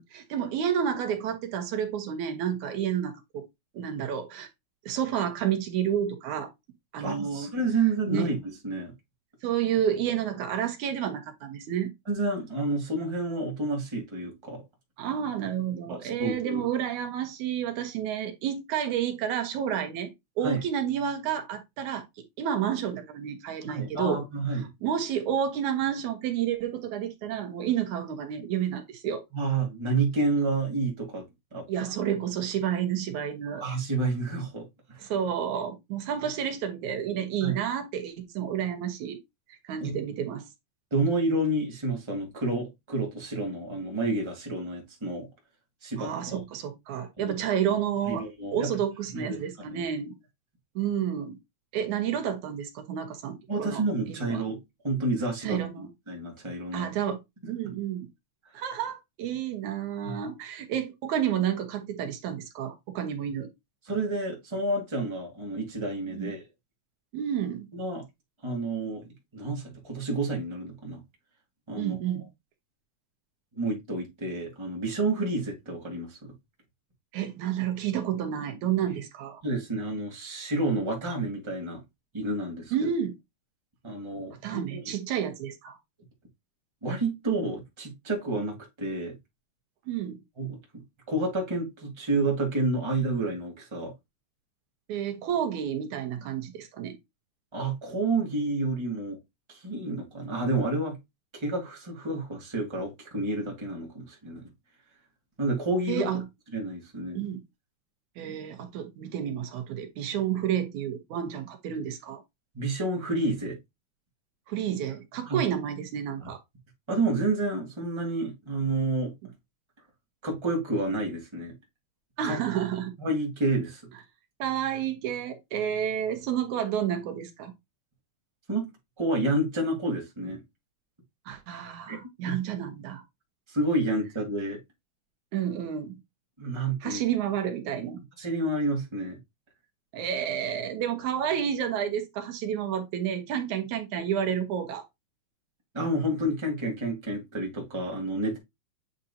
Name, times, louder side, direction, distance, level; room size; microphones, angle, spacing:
voice 1, 0.0-3.5 3.7-4.5 4.9-6.5 6.9-7.5 8.1-8.3 9.4-11.9 15.0-20.1 20.4-22.0 22.4-24.2 24.8-29.2 31.7-33.6 35.0-39.2 39.5-40.4 46.0-48.2 48.5-50.1 50.8-51.4 51.7-53.8 54.2-54.4 55.4-55.9 56.7-57.2 57.5-58.1 58.5-63.5 66.1-66.3 67.1-67.7 71.8-72.3 77.1-79.4 82.7-83.2 84.4-85.8 89.9-90.2 94.9-97.0 105.9-106.2 107.1-107.4 108.2-112.2 114.5-116.4 122.2-122.9 124.4-127.5 131.3-133.0 135.3-136.0 136.8-138.0 139.9-144.8, right 9 dB, 75° right, 2.4 m, -30 dB
voice 2, 7.0-8.9 12.1-14.6 15.9-16.6 20.4-20.6 23.7-24.7 29.3-31.2 31.5-31.9 33.6-35.1 37.4-37.5 39.8-39.9 40.9-45.3 45.8-46.4 47.2-47.4 48.0-48.7 49.1-49.4 49.7-49.8 53.5-54.6 54.8-56.9 57.4-57.5 60.0-60.2 63.8-66.4 67.7-68.0 68.4-69.0 69.3-71.0 71.7-71.9 73.5-76.3 79.4-81.8 82.1-82.9 83.8-84.9 86.8-89.2 90.4-93.9 97.5-99.2 99.5-101.0 101.3-104.5 105.4-106.2 106.5-107.3 112.5-113.6 115.3-115.4 116.9-119.1 120.2-121.5 122.2-122.6 123.0-123.8 128.5-128.7 129.0-130.4 131.9-132.3 133.5-134.6 136.4-137.0 138.2-139.2 143.9-144.0 145.7-148.4, right 2 dB, 10° right, 1.4 m, -29 dB
8.7 x 3.9 x 2.7 m
omnidirectional pair, 3.6 m